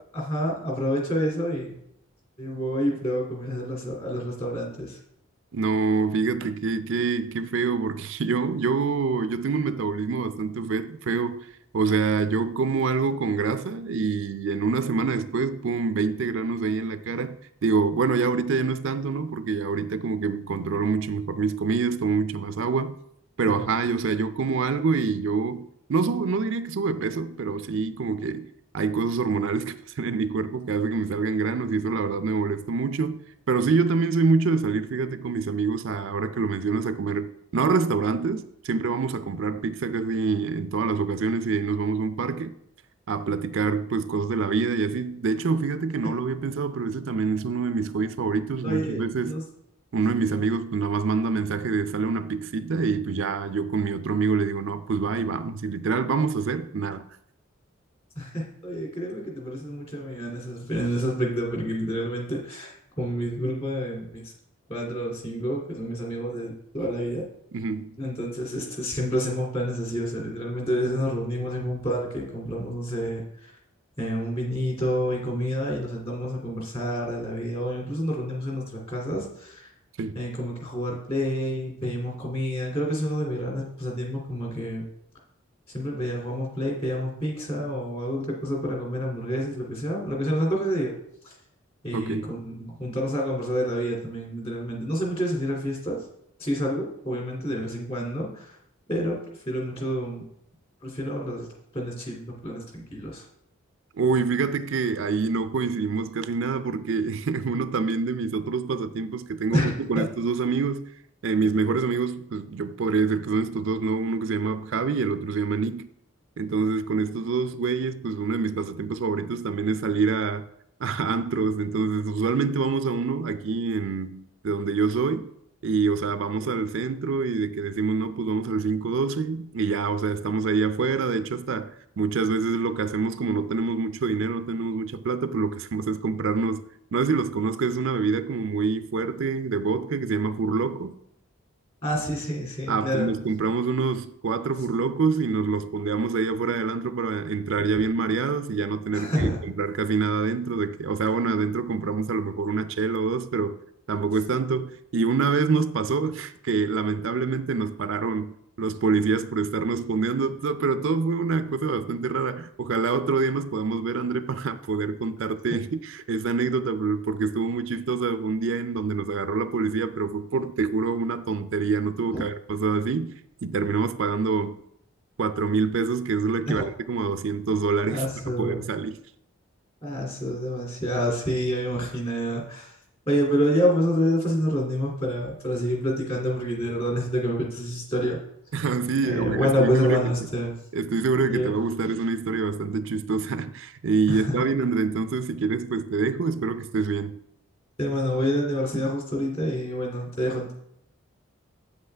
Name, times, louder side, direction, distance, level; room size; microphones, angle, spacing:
voice 1, 0.1-1.7 2.4-5.0 23.5-23.7 48.6-49.4 50.3-50.4 58.1-64.3 64.7-67.2 68.0-73.5 74.0-79.7 80.1-84.8 85.7-90.9 91.2-91.4 91.8-96.0 96.4-98.5 98.9-100.2 100.8-101.5 101.7-103.2 109.5-110.0 141.8-143.1 148.9-149.4 172.1-172.2 176.5-176.6 177.9-178.6 179.8-182.7 183.1-188.2 189.0-190.6 191.3-191.5 194.1-194.4 197.8-200.5, equal, 25° left, 2.5 m, -28 dB
voice 2, 5.5-11.5 11.7-23.0 23.4-28.5 28.7-42.5 43.1-49.4 49.9-57.1 67.5-68.0 80.0-80.2 91.9-92.3 104.0-110.9 111.2-115.9 116.4-120.4 120.8-125.3 125.6-136.6 136.9-141.0 142.7-153.6 153.9-158.3 158.6-173.1 173.4-174.6 175.2-179.0 188.5-190.1 190.7-197.2, right 4 dB, 70° right, 0.4 m, -26 dB
8.6 x 7.8 x 3.4 m
head